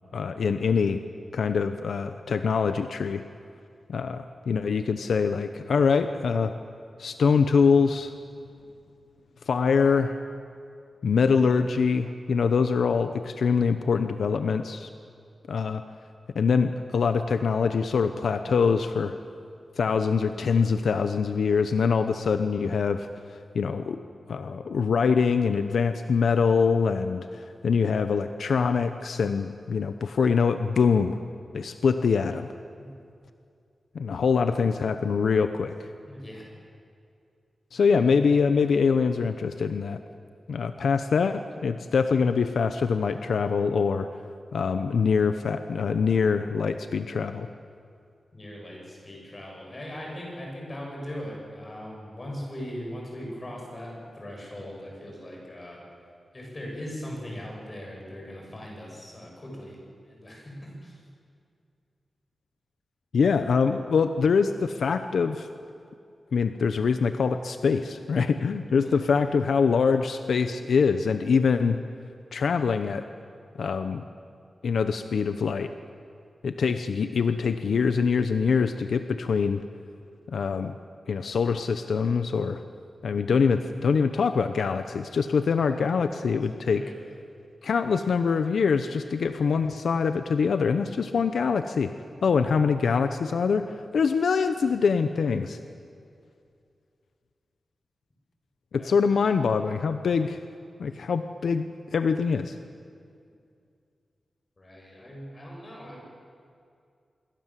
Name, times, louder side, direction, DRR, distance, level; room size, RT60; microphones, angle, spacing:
voice 1, 0.1-1.0 1.3-3.2 3.9-6.6 7.0-8.1 9.5-10.2 11.0-14.9 15.5-15.8 16.3-19.1 19.8-23.1 23.5-24.0 24.3-31.2 31.5-32.5 33.9-35.7 37.7-40.0 40.5-44.1 44.5-47.5 63.1-65.5 66.3-71.8 72.3-73.1 73.6-74.0 74.6-75.7 76.4-79.6 80.3-80.8 81.1-82.6 83.0-86.8 87.6-91.9 92.2-95.6 98.7-100.4 100.8-102.6, left 5 dB, 80° left, 9 dB, 0.9 m, -24 dB
voice 2, 36.1-36.4 48.3-55.8 56.3-59.8 60.1-61.0 68.8-69.1 86.3-87.0 98.8-98.9 104.6-106.0, equal, 25° left, -1 dB, 7.4 m, -39 dB
27.0 x 22.5 x 7.6 m, 2.4 s
wide cardioid pair, 165°, 0 cm